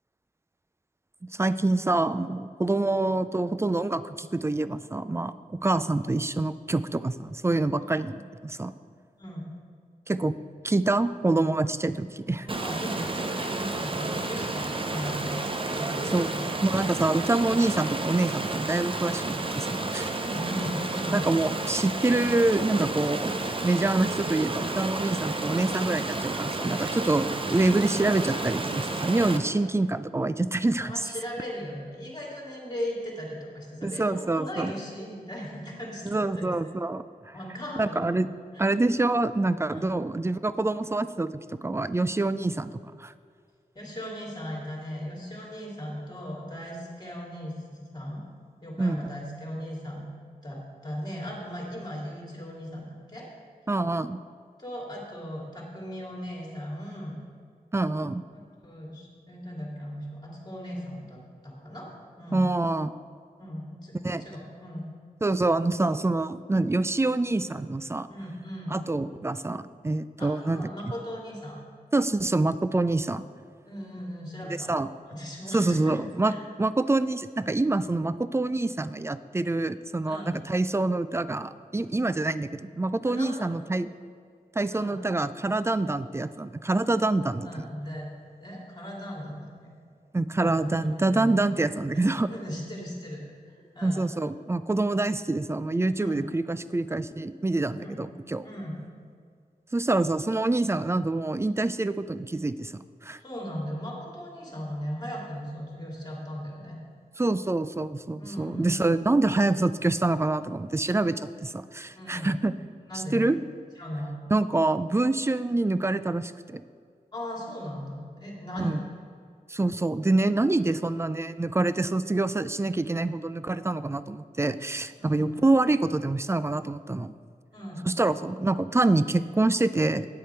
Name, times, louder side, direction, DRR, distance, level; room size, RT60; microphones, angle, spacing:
voice 1, 1.3-8.7 10.1-10.3 10.6-12.5 16.1-16.3 16.6-20.2 21.1-23.4 23.6-30.9 33.8-34.7 36.1-37.3 37.8-38.3 38.6-41.3 41.6-43.1 48.8-49.0 53.7-54.2 57.7-58.2 62.3-62.9 64.0-64.3 65.2-68.1 68.7-70.7 71.9-73.2 74.7-74.9 75.5-76.3 76.6-83.9 84.6-87.7 90.1-92.3 93.8-98.5 99.7-102.7 103.0-103.2 107.2-112.5 113.1-113.4 114.3-116.6 118.6-118.8 119.5-127.1 127.9-130.1, right 2 dB, 15° right, 14 dB, 0.3 m, -26 dB
voice 2, 12.4-16.4 20.2-21.2 27.6-27.8 30.8-36.5 37.3-38.2 38.5-38.6 39.7-39.8 43.7-48.3 48.6-50.1 50.4-53.3 54.6-57.2 58.3-61.9 62.2-62.5 63.4-64.9 68.1-68.8 70.2-71.6 73.7-74.7 75.0-76.0 76.2-76.4 80.0-80.4 83.0-83.5 84.7-85.0 87.4-88.1 88.4-89.7 90.4-91.3 91.9-93.2 93.5-94.0 96.0-96.2 97.8-98.0 98.4-98.8 103.2-106.8 108.2-108.8 111.9-112.4 112.9-113.2 113.8-114.1 117.1-118.9 125.0-125.3 127.5-127.9, equal, 30° left, -3 dB, 2.6 m, -37 dB
Stream, 12.5-29.4, right 2 dB, 35° right, 0.7 m, -31 dB
9.6 x 8.3 x 4.5 m, 2.2 s
wide cardioid pair, 70°, 15 cm